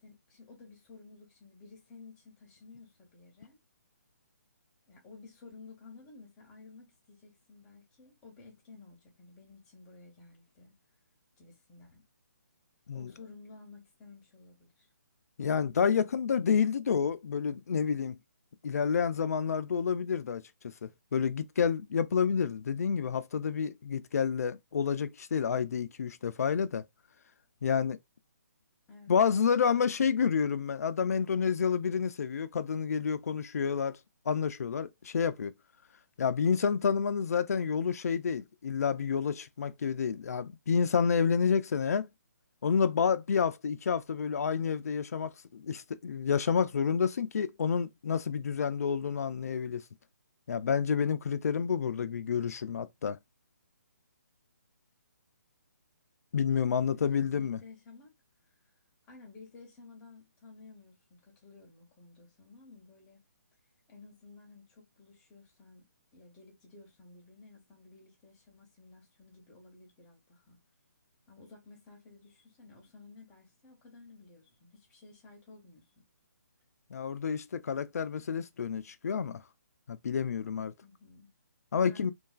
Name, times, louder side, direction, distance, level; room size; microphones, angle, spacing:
voice 1, 0.0-3.6 4.9-10.7 11.4-12.0 12.9-14.9 28.9-29.2 56.8-58.1 58.5-58.6 59.1-63.2 63.9-65.9 66.1-70.6 71.3-76.1 80.8-81.3 81.8-82.1, left 3 dB, 10° left, 0.7 m, -54 dB
voice 2, 15.4-18.2 18.6-26.8 27.6-28.0 29.1-34.0 34.3-35.5 36.2-42.1 42.6-49.8 50.5-53.2 56.3-57.6 76.9-79.4 79.9-80.7 81.7-82.1, left 6 dB, 60° left, 0.4 m, -29 dB
3.1 x 2.3 x 2.3 m
hypercardioid pair, 170°, 9 cm